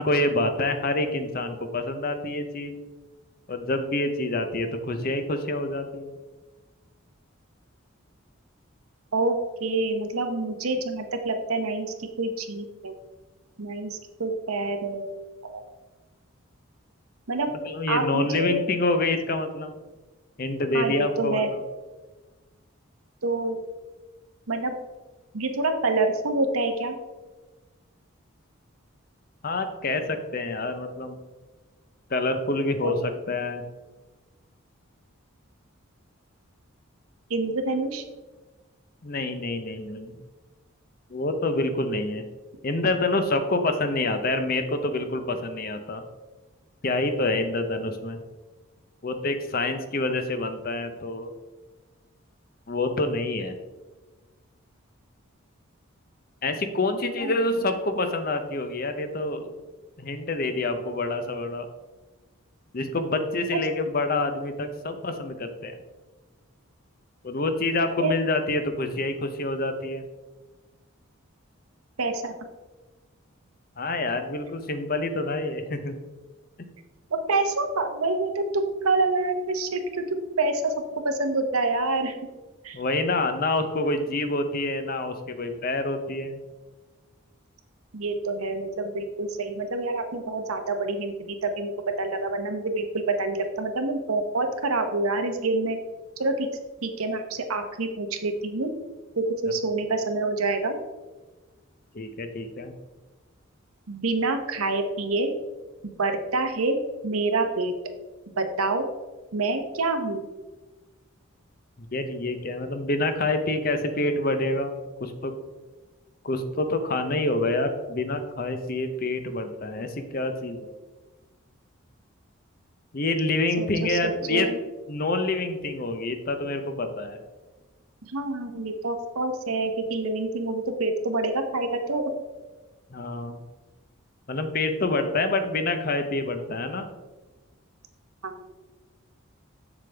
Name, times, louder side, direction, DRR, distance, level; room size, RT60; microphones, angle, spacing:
voice 1, 0.0-2.7 3.5-6.1 17.7-19.8 20.4-21.6 29.4-31.2 32.1-33.6 39.0-40.1 41.1-42.2 42.6-46.0 46.8-48.2 49.0-51.3 52.7-53.6 56.4-59.5 60.0-61.7 62.7-65.8 67.2-70.1 73.8-76.0 82.7-86.4 101.9-102.7 111.8-114.7 115.0-115.3 116.2-120.7 122.9-124.5 124.9-127.2 132.9-133.4 134.3-136.9, left 2 dB, 45° left, 8 dB, 0.7 m, -27 dB
voice 2, 9.6-12.9 13.6-15.1 15.4-15.6 17.3-17.5 17.9-18.5 20.7-21.5 23.2-23.6 24.5-24.7 25.3-27.0 32.8-32.9 37.3-38.0 57.2-57.6 63.5-63.6 68.0-68.1 72.0-72.3 77.1-80.7 81.0-82.2 82.6-82.8 87.9-91.7 92.0-95.8 96.2-96.5 96.8-98.7 99.2-100.8 103.9-105.3 105.8-106.8 107.0-107.7 108.4-108.8 109.3-110.2 123.6-124.6 128.1-132.1 138.2-138.3, right 3 dB, 90° right, 6 dB, 0.9 m, -27 dB
7.0 x 6.9 x 3.4 m, 1.2 s
head